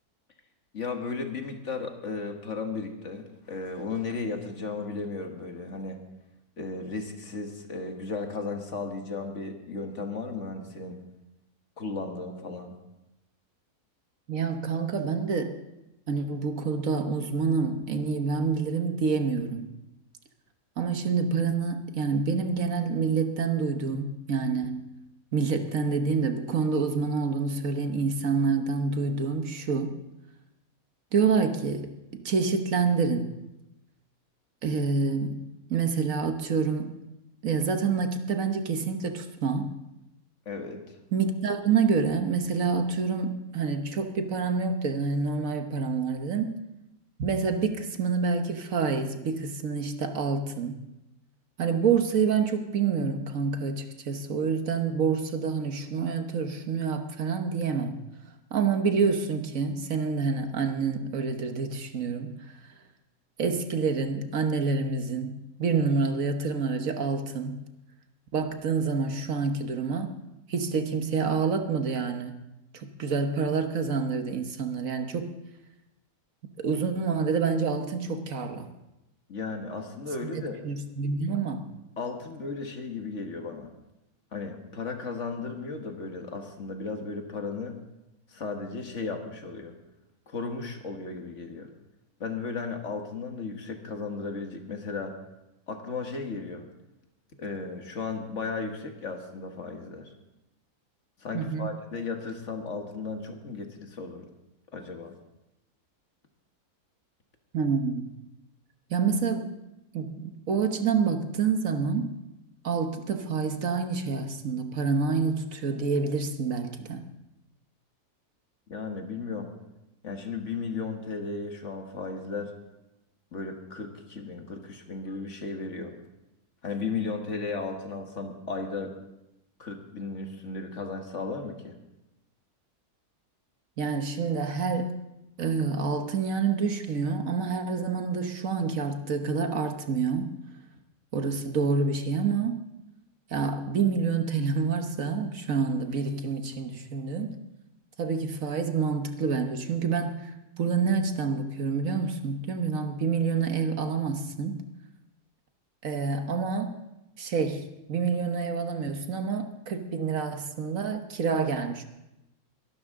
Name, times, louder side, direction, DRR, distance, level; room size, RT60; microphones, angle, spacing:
voice 1, 0.7-6.0 6.6-11.0 11.8-12.7 40.4-41.0 79.3-80.6 82.0-83.7 84.3-87.7 88.3-89.7 90.3-91.7 92.2-95.1 95.7-96.7 97.4-100.1 101.2-104.3 104.7-105.2 118.7-119.5 120.0-122.5 123.3-125.9 126.6-128.9 129.6-131.8, left 4 dB, 50° left, 4 dB, 1.7 m, -35 dB
voice 2, 14.3-15.6 16.1-19.7 20.8-24.9 25.3-30.0 31.1-33.3 34.6-35.4 35.7-36.9 37.4-39.7 41.1-46.5 47.2-50.8 51.6-58.0 58.5-62.3 63.4-67.6 68.3-70.1 70.5-72.4 72.7-75.3 76.6-78.7 80.3-81.6 101.3-101.7 107.5-108.1 108.9-109.5 109.9-112.1 112.6-117.0 133.8-134.9 135.4-140.3 141.1-142.6 143.3-147.4 148.0-154.6 155.8-156.8 157.2-161.8, right 5 dB, 65° right, 6 dB, 1.4 m, -27 dB
23.0 x 12.0 x 3.7 m, 0.92 s
omnidirectional pair, 1.6 m